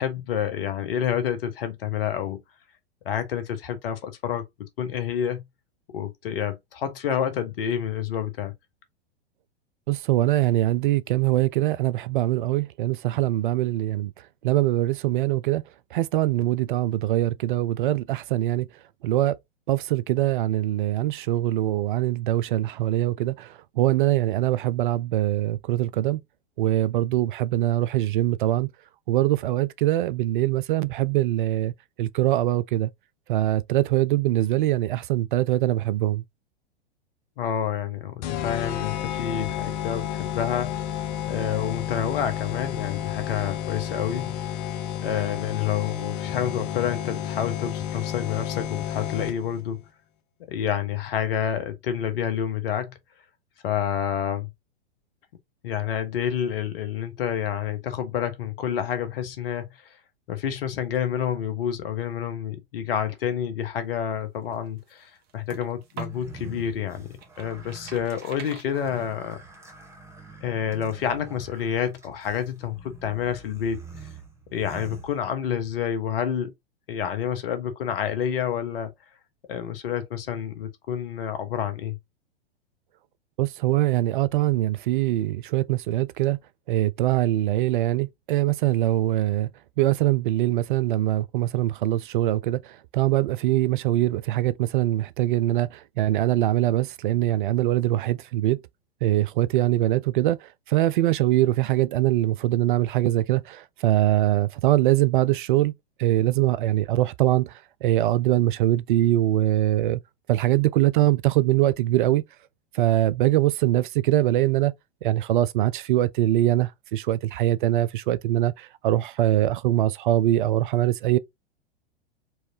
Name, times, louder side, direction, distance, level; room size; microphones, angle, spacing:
voice 1, 0.0-2.4 3.0-5.4 5.9-8.5 37.4-41.0 41.3-44.5 45.0-49.8 50.4-53.0 53.6-54.5 55.6-60.0 60.3-69.4 70.4-73.9 74.5-76.5 76.9-78.9 79.5-82.0, left 9 dB, 60° left, 1.3 m, -28 dB
voice 2, 9.9-14.1 14.4-15.6 15.9-18.7 19.0-19.4 19.7-26.2 26.6-28.7 29.1-31.7 32.0-32.9 33.3-36.2 83.4-86.4 86.7-89.5 89.8-98.6 99.0-100.4 100.7-105.7 106.0-107.5 107.8-110.0 110.3-112.2 112.7-114.7 115.0-121.2, right 14 dB, 50° right, 0.5 m, -23 dB
sound 1, 38.2-49.6, left 10 dB, 45° left, 0.7 m, -31 dB
sound 2, 64.2-66.3 66.8-69.3, right 6 dB, 30° right, 1.1 m, -43 dB
sound 3, 66.0-75.7, right 3 dB, 10° right, 1.4 m, -45 dB
4.7 x 3.1 x 2.7 m
figure-of-eight pair, 105°, 32 cm